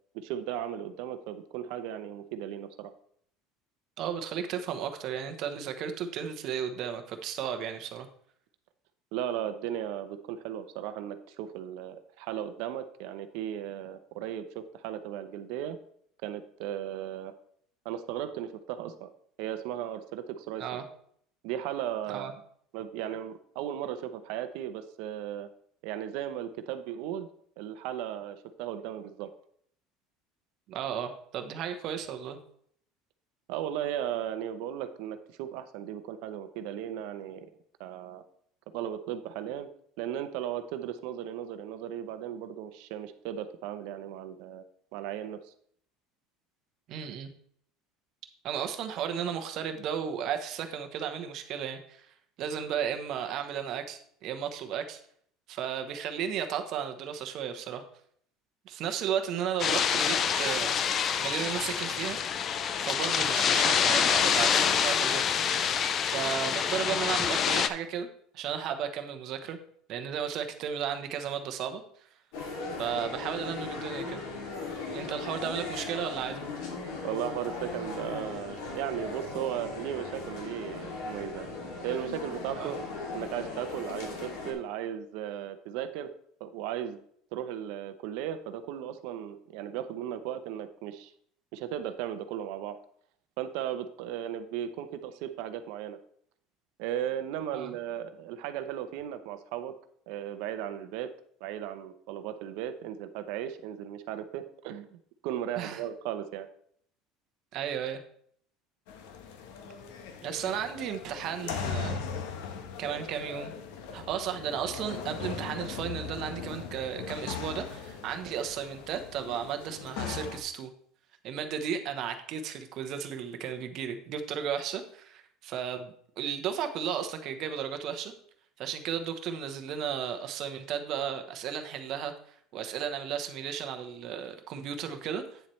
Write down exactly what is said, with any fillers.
بتشوف ده عمل قدامك، فبتكون حاجة يعني مفيدة لينا بصراحة. اه، بتخليك تفهم اكتر، يعني انت اللي ذاكرته بتنزل تلاقيه قدامك فبتستوعب يعني بصراحة. لا لا، الدنيا بتكون حلوة بصراحة إنك تشوف ال- الحالة قدامك. يعني في آه، قريب شفت حالة تبع الجلدية، كانت آه، أنا استغربت إني شفتها أصلا. هي اسمها أرثريتك سورايسيس. اه. دي حالة اه. ما ب- يعني أول مرة أشوفها في حياتي، بس آه، يعني زي ما الكتاب بيقول، الحالة شفتها قدامي بالظبط. اه. اه، طب دي حاجة كويسة والله. اه والله، هي يعني بقول لك انك تشوف احسن، دي بيكون حاجه مفيده لينا يعني ك كطلبه طب حاليا. لان انت لو هتدرس نظري نظري نظري بعدين برضو مش مش هتقدر تتعامل يعني مع ال... مع العيان نفسه. امم انا اصلا حوار ان انا مغترب ده وقاعد في السكن وكده عامل لي مشكلة يعني. لازم بقى يا اما اعمل انا اكل يا اما اطلب اكل، فبيخليني اتعطل عن الدراسة شوية بصراحة. في نفس الوقت ان انا لو رحت بقيت آه، المدينة اللي انا ساكن فيها، فبرضه مش مش هينفع اتعلم وبتاع كده. فبضطر بقى ان انا اعمل اكتر من حاجة كده عشان الحق بقى اكمل مذاكرة، لان زي ما قلت لك الترم ده عندي كذا مادة صعبة، فبحاول الم بالدنيا كده. انت الحوار ده عامل لك مشكلة ولا عادي؟ والله حوار السكن ده يعني بص، هو ليه مشاكل وليه مميزات. هي المشاكل بتاعته اه. انك عايز تاكل، عايز تغسل، عايز آه، تذاكر، وعايز تروح الكليه، فده كله اصلا يعني بياخد منك وقت، انك مش مش هتقدر تعمل ده كله مع بعض. فانت بت... يعني بيكون في تقصير في حاجات معينه. آه، انما ال- اه. الحاجه الحلوه فيه انك مع اصحابك، آه، بعيد عن البيت، بعيد عن طلبات البيت، انزل هات عيش، انزل مش عارف ايه، تكون مريح دماغك خالص يعني. ايوه ايوه. بس انا عندي امتحان آه، كمان كام يوم. اه صح، ده انا اصلا قبل امتحان الفاينل ده اللي عندي كمان ك- كام اسبوع ده، عندي اسايمنتات تبع ماده اسمها سيركتس اتنين. الماده دي انا عكيت في الكويزات اللي اللي كانت بتجيلي، جبت درجه وحشه. فالدفعه كلها اصلا كانت جايبه درجات وحشه، فعشان كده الدكتور منزل لنا اسايمنتات بقى، اسئله نحلها واسئله نعمل لها سيميليشن على الكمبيوتر وكده.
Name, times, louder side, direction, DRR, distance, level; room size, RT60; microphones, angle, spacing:
voice 1, 0.1-2.9 9.1-15.8 16.2-17.3 17.8-19.1 19.4-20.8 21.4-22.3 22.7-25.5 25.8-27.3 27.6-29.3 33.5-37.5 37.8-38.2 38.7-39.7 40.0-44.6 44.9-45.5 77.0-81.5 81.8-82.8 83.1-86.1 86.4-87.0 87.3-91.1 91.5-92.8 93.4-96.0 96.8-99.7 100.1-101.1 101.4-105.0 105.2-106.5, right 10 dB, 65° right, 10 dB, 0.7 m, -36 dB
voice 2, 4.0-8.1 20.6-20.8 22.1-22.3 30.7-32.4 46.9-47.3 48.4-52.1 52.4-55.0 55.5-57.8 58.6-60.8 61.2-62.2 62.8-65.2 66.1-68.1 68.3-69.6 69.9-71.8 72.8-74.2 74.9-76.4 82.6-82.7 97.5-97.7 105.6-105.8 107.5-108.0 110.2-112.0 112.8-113.5 113.9-120.7 121.2-128.1 128.6-132.1 132.5-135.4, right 8 dB, 45° right, 7 dB, 0.9 m, -34 dB
sound 1, 59.6-67.7, left 7 dB, 30° left, 0.4 m, -26 dB
sound 2, 72.3-84.5, left 3 dB, 65° left, 2.5 m, -38 dB
sound 3, 108.9-120.4, left 6 dB, 85° left, 1.1 m, -39 dB
9.0 x 7.2 x 3.2 m, 0.64 s
cardioid pair, 170°, 0 cm